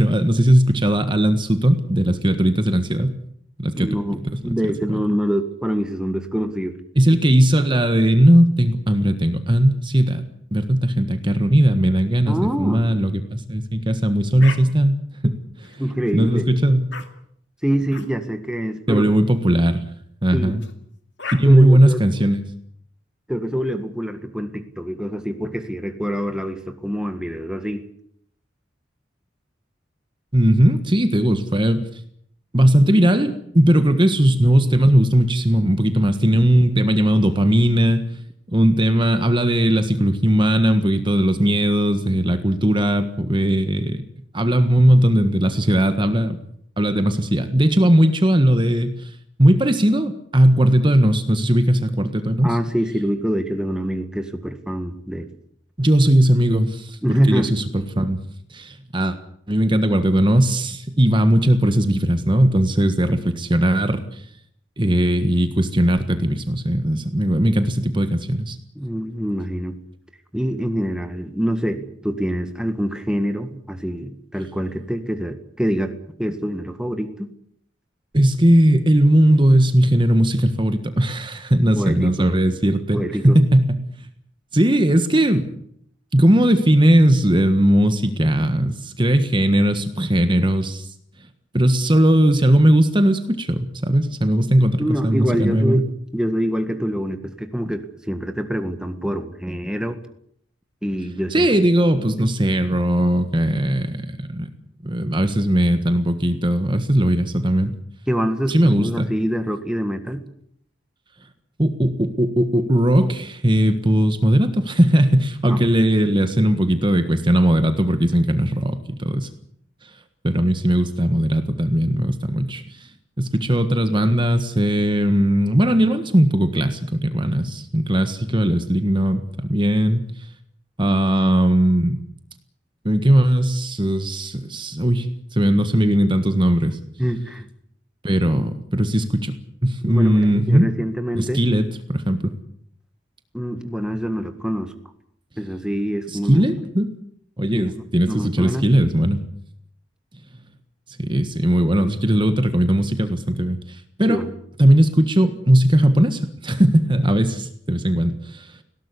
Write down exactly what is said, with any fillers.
No sé si has escuchado a Alan Sutton de las criaturitas de la ansiedad. Las No, criaturitas de la de ansiedad. ese no, no lo- para mí sí son desconocidos. Es el que hizo la de no tengo hambre, tengo ansiedad. Ver tanta gente acá reunida, me dan ganas de Ah, fumar. Lo que pasa es que en casa muy sola se está. ¿No lo has increíble. escuchado? Sí, sí, ya sé qué es, Se volvió pero muy popular. sí, Ajá. Tiene muy pero yo buenas creo, canciones. creo que se volvió popular tipo en TikTok y cosas así, porque sí recuerdo haberla visto como en videos así. Ujú, sí, te digo, fue bastante viral, pero creo que sus nuevos temas me gustan muchísimo, un poquito más. Tiene un tema llamado dopamina, un tema, habla de la psicología humana, un poquito de los miedos, de la cultura, eh, habla un montón de, de la sociedad, habla, habla de temas así. De hecho, va mucho a lo de, muy parecido a Cuarteto de Nos. No sé si ubicas a Cuarteto de Ah, Nos. sí, sí, lo ubico. De hecho, tengo un amigo que es súper fan de... Yo soy ese amigo, porque yo soy súper fan. Ah, a mí me encanta Cuarteto de Nos y va mucho por esas vibras, ¿no? Entonces, de reflexionar eh, y cuestionarte a ti mismo. ¿Sí? Me, me encanta este tipo de canciones. Mm, Me imagino. Y en general, no sé, ¿tú tienes algún género así, tal cual que te, que sea- que diga que es tu género favorito? Es que el mundo es mi género musical favorito. No sé, no Poético, sabré decirte. poético. Sí, es que, ¿cómo defines eh, música? Es que hay géneros, subgéneros, pero solo si algo me gusta lo escucho, ¿sabes? O sea, me gusta encontrar cosas No, de igual música yo nueva. soy, yo soy igual que tú, lo único es que como que siempre te preguntan por un género y yo siempre, Sí, digo, pues no sé, rock, eh, eh, a veces metal un poquito, a veces lo oiré eso también. ¿qué bandas Sí me escuchas gusta. así de rock y de metal? Uh, uh, uh, uh, uh, uh, rock, eh, pues moderato. Aunque Ah, le, le hacen un poquito de cuestión a moderato porque dicen que no es rock y todo eso. Pero a mí sí me gusta moderato también, me gusta mucho. Escucho otras bandas. eh, bueno, Nirvana es un poco clásico. Nirvana es un clásico. El Slipknot también. Um, ¿Qué más? Es- es- uy, se me- no se me vienen tantos nombres. Pero, pero sí escucho. bueno, mira, yo Ujú. recientemente, Skillet, por ejemplo. mm, bueno, eso no lo conozco. Es así, es como una, ¿Skillet? Oye, no, no tienes que no me escuchar suena. Skillet, bueno. Sí, sí, muy bueno. Si quieres, luego te recomiendo músicas bastante bien. Sí, bueno. Pero también escucho música japonesa. A veces, de vez en cuando.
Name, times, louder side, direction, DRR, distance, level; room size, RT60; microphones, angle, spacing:
voice 1, 0.0-3.2 3.6-3.9 4.3-4.6 4.9-5.0 6.9-10.2 10.5-14.9 15.2-15.8 16.1-16.8 18.9-19.8 20.2-20.6 21.4-22.4 30.3-31.8 32.5-38.1 38.5-44.0 44.3-46.4 46.8-49.1 49.4-52.5 55.8-58.2 58.5-59.2 59.5-64.2 64.8-68.6 78.1-83.8 84.5-85.5 86.1-90.9 91.5-95.8 101.3-104.5 104.8-107.7 108.5-109.1 111.6-119.3 120.2-122.9 123.2-130.1 130.8-132.0 132.8-136.8 138.0-139.3 139.6-140.7 141.1-142.3 146.1-146.9 147.4-149.2 151.0-154.2 154.6-158.5, right 1 dB, 25° right, 9 dB, 1.5 m, -18 dB
voice 2, 3.8-6.8 12.3-12.9 15.8-16.5 17.6-19.1 20.3-20.5 21.4-22.0 23.3-27.8 52.4-55.3 57.0-57.6 68.8-69.8 70.3-75.9 76.2-77.3 81.8-82.3 82.9-83.4 94.8-95.9 96.1-100.0 100.8-101.5 102.2-102.3 108.1-108.6 108.8-110.2 113.0-113.1 115.5-115.7 137.0-137.5 139.9-141.5 143.3-144.7 145.4-146.4 147.5-148.7 154.1-154.3, equal, 5° right, 7 dB, 1.7 m, -25 dB
sound 1, 14.4-14.6 15.6-16.1 16.9-17.1 17.9-18.1 18.9-19.1 20.6-20.7 21.2-21.4, left 6 dB, 70° left, 2.5 m, -34 dB
20.0 x 17.5 x 9.8 m, 0.68 s
head